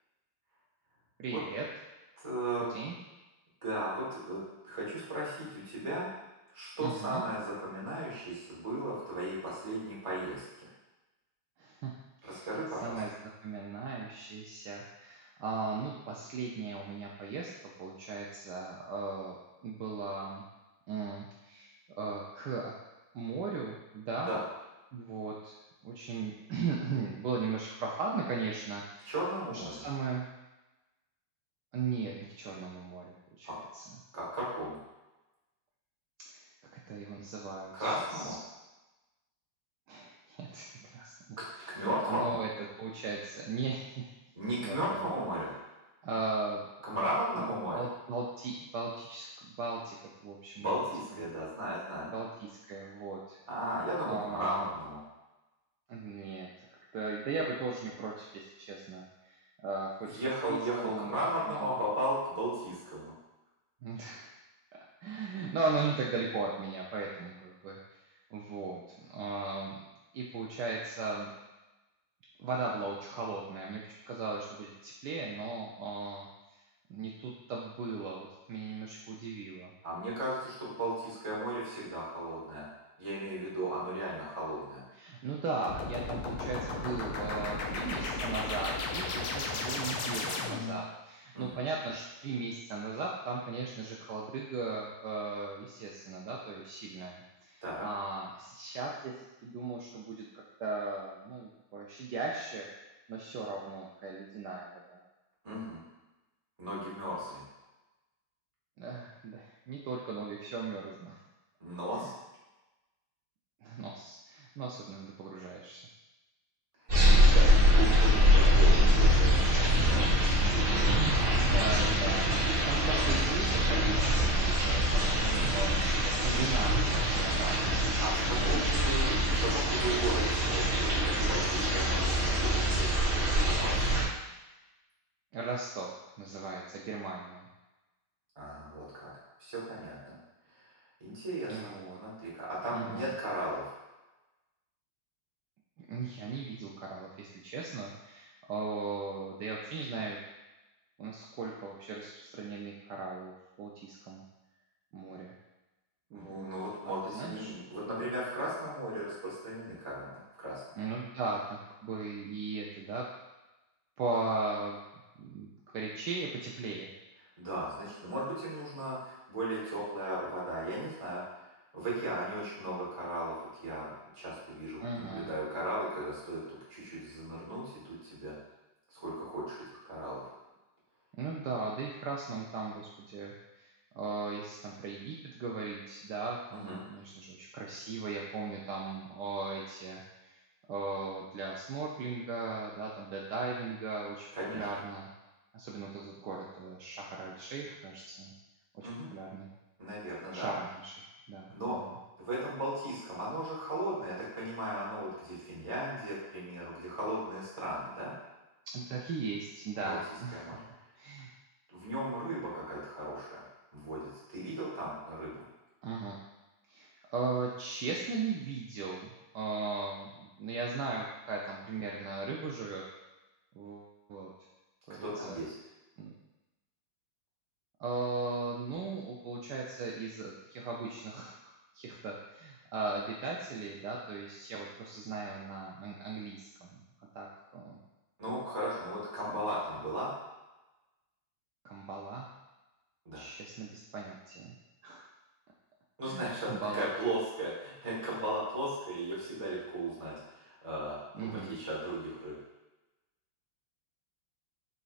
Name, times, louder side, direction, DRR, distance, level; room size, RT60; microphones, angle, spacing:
voice 1, 1.2-1.7 2.7-3.0 6.8-7.2 11.6-11.9 12.2-12.5 12.8-13.1 13.4-17.5 17.8-19.3 19.6-20.4 20.9-22.7 23.1-24.3 24.9-25.6 25.8-29.1 29.5-30.3 31.7-33.5 33.7-33.8 36.3-36.4 36.9-38.4 39.9-42.5 42.8-44.1 44.4-45.1 46.0-46.7 47.3-50.0 50.2-50.8 52.1-53.4 54.1-54.7 55.9-56.5 56.9-59.4 59.6-60.2 60.5-61.2 61.5-61.7 63.8-64.3 65.0-67.8 68.3-69.8 70.1-71.3 72.4-76.3 76.9-79.7 85.0-99.1 99.4-102.7 103.1-105.0 108.8-111.2 111.9-112.1 113.6-115.8 118.5-118.8 121.3-127.9 128.4-128.7 135.3-137.4 141.5-142.0 142.7-143.1 145.8-150.2 151.0-153.3 153.6-154.2 154.9-155.3 156.1-156.5 157.1-157.5 160.8-163.1 164.0-164.8 165.2-165.5 165.7-166.9 174.8-175.3 181.2-183.7 184.0-190.4 190.7-195.1 195.5-198.3 198.7-199.5 200.3-202.0 208.7-210.6 211.0-211.3 215.8-216.2 216.7-222.8 223.6-224.3 224.9-225.4 226.0-226.1 227.8-236.8 237.1-237.3 237.5-237.8 239.3-239.4 241.6-242.3 243.1-244.5 244.8-245.1 246.1-246.8 251.1-251.5, right 4 dB, 85° right, -2 dB, 0.9 m, -38 dB
voice 2, 2.2-2.7 3.6-6.1 6.5-10.7 12.2-13.0 24.3-24.4 29.0-29.9 33.4-33.5 34.1-34.8 37.7-38.3 41.7-42.4 44.3-45.5 46.8-47.8 50.6-52.1 53.5-55.0 60.1-63.1 79.8-82.7 83.0-84.8 91.3-91.6 97.6-97.8 105.4-105.8 106.6-107.4 111.6-112.1 117.0-120.2 125.1-125.5 128.0-133.9 138.3-139.1 139.4-140.2 140.5-140.7 141.0-143.7 156.1-160.6 167.4-171.2 171.7-178.3 178.9-180.3 186.5-186.8 194.3-194.6 198.8-199.1 199.8-200.5 201.5-201.8 202.2-208.1 209.8-210.0 210.3-210.6 211.7-213.4 213.7-215.4 225.0-225.5 238.2-240.1 243.0-243.2 246.0-250.1 250.4-252.4, right 1 dB, 20° right, -7 dB, 1.0 m, -36 dB
sound 1, 85.6-90.8, left 3 dB, 85° left, 1.5 m, -35 dB
sound 2, 116.9-134.0, equal, 55° right, 0.6 m, -25 dB
4.1 x 4.0 x 2.4 m, 1.0 s
omnidirectional pair, 2.3 m